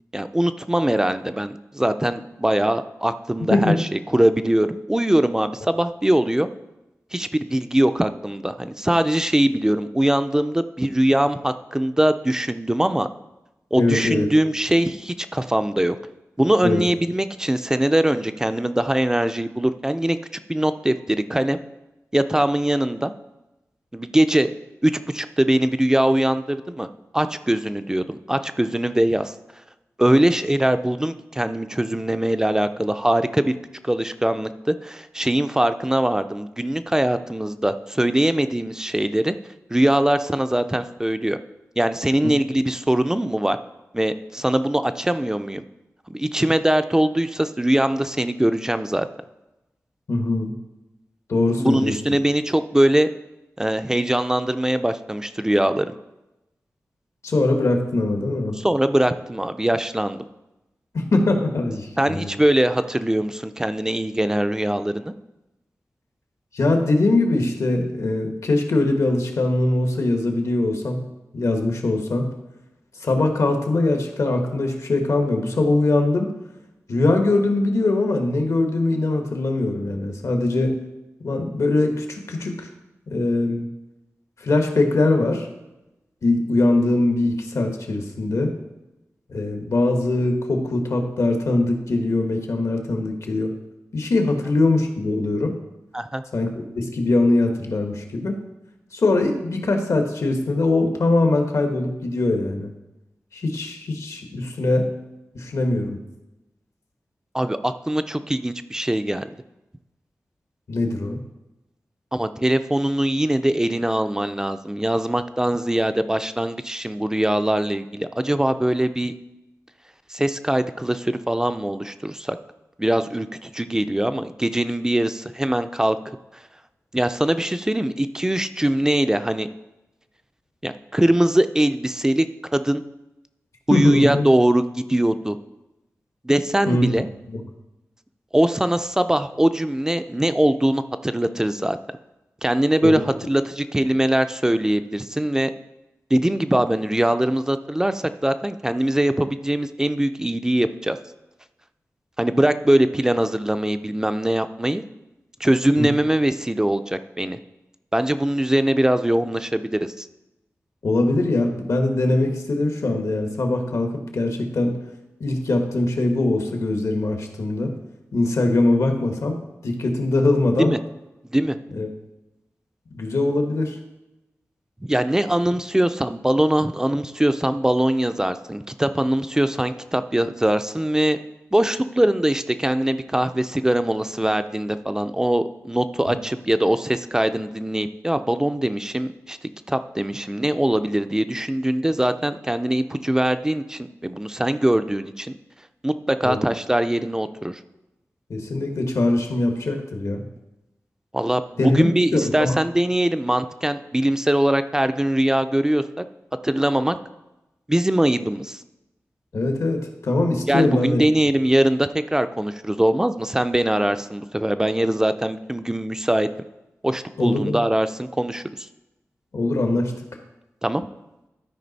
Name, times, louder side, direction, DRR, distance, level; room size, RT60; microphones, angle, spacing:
voice 1, 0.1-6.5 7.1-13.1 13.7-16.0 16.4-20.2 20.5-21.6 22.1-23.1 23.9-24.5 24.8-26.9 27.1-29.3 30.0-33.5 33.8-39.3 39.7-41.4 41.8-43.6 43.9-45.6 46.1-49.1 51.6-53.1 53.6-55.8 58.6-60.2 62.0-65.1 95.9-96.2 107.3-109.3 112.1-119.1 120.1-122.4 122.8-126.0 126.9-129.5 130.6-132.3 132.5-132.8 133.7-135.4 136.2-137.1 138.3-141.8 142.4-145.5 146.1-151.0 152.2-154.8 155.4-157.4 157.9-160.1 170.6-170.8 171.3-171.6 174.8-181.2 181.5-189.4 189.7-195.3 195.8-197.6 201.1-206.0 206.4-207.0 207.7-208.6 210.5-216.3 216.8-218.4 220.6-220.8, right 1 dB, 10° right, 10 dB, 0.4 m, -22 dB
voice 2, 13.8-14.3 16.6-16.8 42.2-42.3 50.1-50.5 51.3-51.9 57.2-58.6 60.9-62.3 66.5-71.0 71.3-72.3 73.0-76.3 76.9-80.8 81.2-82.7 83.1-83.7 84.4-85.5 86.2-88.5 89.3-93.5 93.9-95.5 96.3-98.4 98.9-102.7 103.3-104.9 105.3-106.0 110.7-111.2 133.7-134.2 136.7-136.8 137.3-137.4 142.8-143.0 155.8-155.9 160.8-164.8 165.2-167.7 168.1-170.8 171.7-171.9 172.9-173.8 186.1-186.2 196.2-196.4 198.3-200.2 201.6-202.5 209.3-211.0 217.2-217.6 219.3-219.9, left 2 dB, 80° left, 4 dB, 1.2 m, -22 dB
12.5 x 5.0 x 4.0 m, 0.97 s
wide cardioid pair, 115°, 5 cm